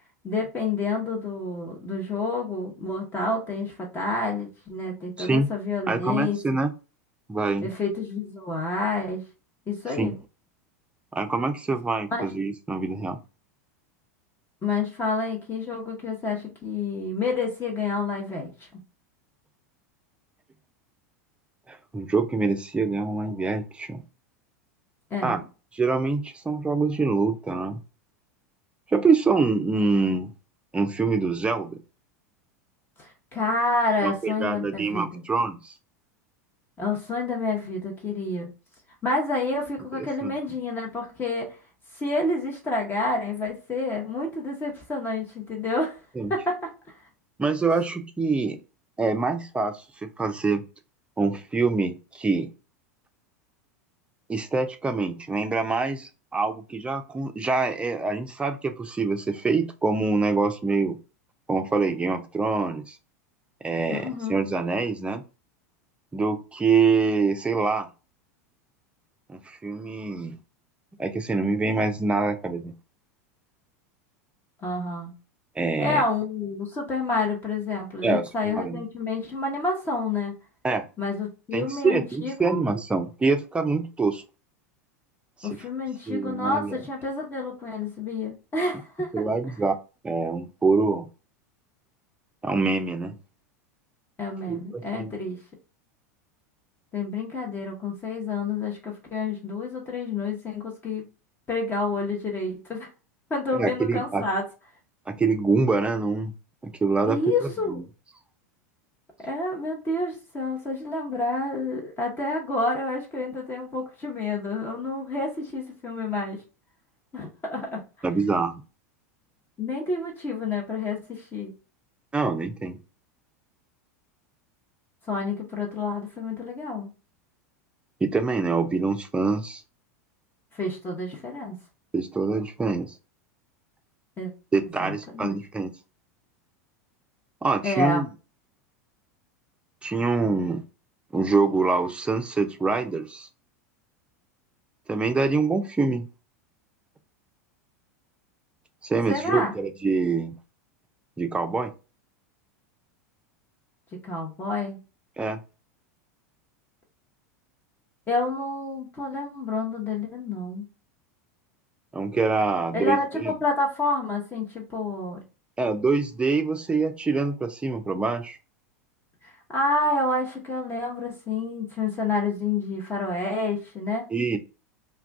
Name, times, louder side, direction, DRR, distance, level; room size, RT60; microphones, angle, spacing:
voice 1, 0.2-6.6 7.6-9.2 9.7-10.1 12.1-12.3 14.6-18.7 25.1-25.4 33.0-35.2 36.8-38.5 39.0-41.6 41.9-46.0 46.3-46.7 63.9-64.4 74.6-75.1 75.8-80.4 81.0-82.6 85.4-89.1 94.2-95.4 96.9-101.1 101.5-102.9 103.3-104.4 107.0-107.8 109.2-116.4 117.1-117.8 119.6-121.5 125.1-126.9 130.5-131.6 134.2-134.3 134.8-135.4 137.6-138.0 149.1-149.6 154.0-154.8 158.1-160.6 162.7-165.2 169.2-174.1, left 3 dB, 25° left, -1 dB, 0.8 m, -29 dB
voice 2, 5.2-5.5 5.9-6.7 7.3-7.7 10.0-10.1 11.1-13.2 21.7-24.0 25.2-25.4 25.7-27.8 28.9-30.3 30.7-31.8 34.0-35.7 40.2-40.3 46.2-46.3 47.4-48.6 49.0-50.6 51.2-52.5 54.3-61.0 61.5-63.0 63.6-65.2 66.1-67.9 69.3-70.4 71.0-72.7 75.6-76.0 78.0-78.8 80.6-80.9 81.5-84.2 85.4-85.5 86.1-86.8 89.1-89.7 90.0-91.0 92.4-93.1 94.5-95.1 103.5-104.2 105.1-106.3 106.6-107.8 118.0-118.6 122.1-122.8 128.0-129.6 131.9-132.9 134.5-135.7 137.4-138.1 139.8-140.6 141.1-143.3 144.9-146.1 148.8-150.3 151.2-151.7 155.2-155.4 161.9-163.3 165.6-168.4 174.1-174.4, right 4 dB, 15° right, 7 dB, 0.5 m, -25 dB
2.3 x 2.3 x 3.5 m, 0.31 s
hypercardioid pair, 95°, 9 cm